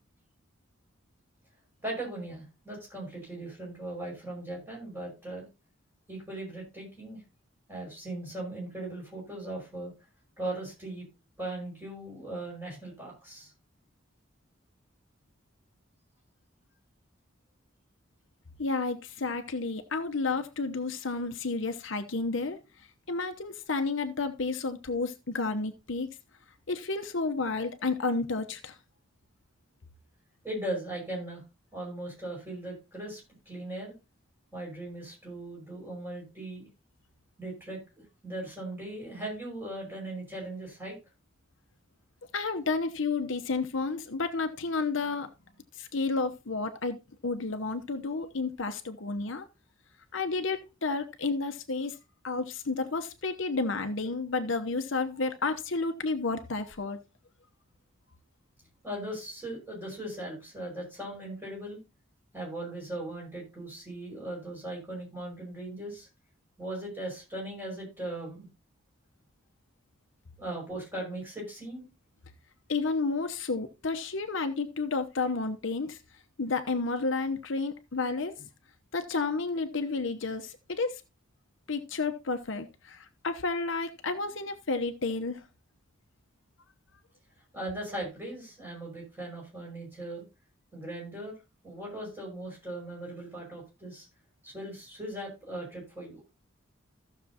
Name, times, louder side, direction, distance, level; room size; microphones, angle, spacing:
voice 1, 1.8-5.5 6.1-7.2 7.7-9.9 10.4-11.0 11.4-13.5 30.4-31.4 31.7-33.2 33.5-33.9 34.5-36.7 37.4-37.8 38.2-41.0 58.8-61.8 62.3-66.1 66.6-68.5 70.4-71.8 87.5-90.2 90.7-91.3 91.6-94.1 94.4-96.2, right 1 dB, 10° right, 5.9 m, -38 dB
voice 2, 18.6-22.6 23.1-26.1 26.7-28.8 42.3-45.3 45.8-47.0 47.2-49.4 50.1-52.0 52.2-57.0 72.7-76.0 76.4-78.5 78.9-81.0 81.7-85.4, left 3 dB, 65° left, 0.9 m, -31 dB
15.0 x 6.6 x 2.9 m
head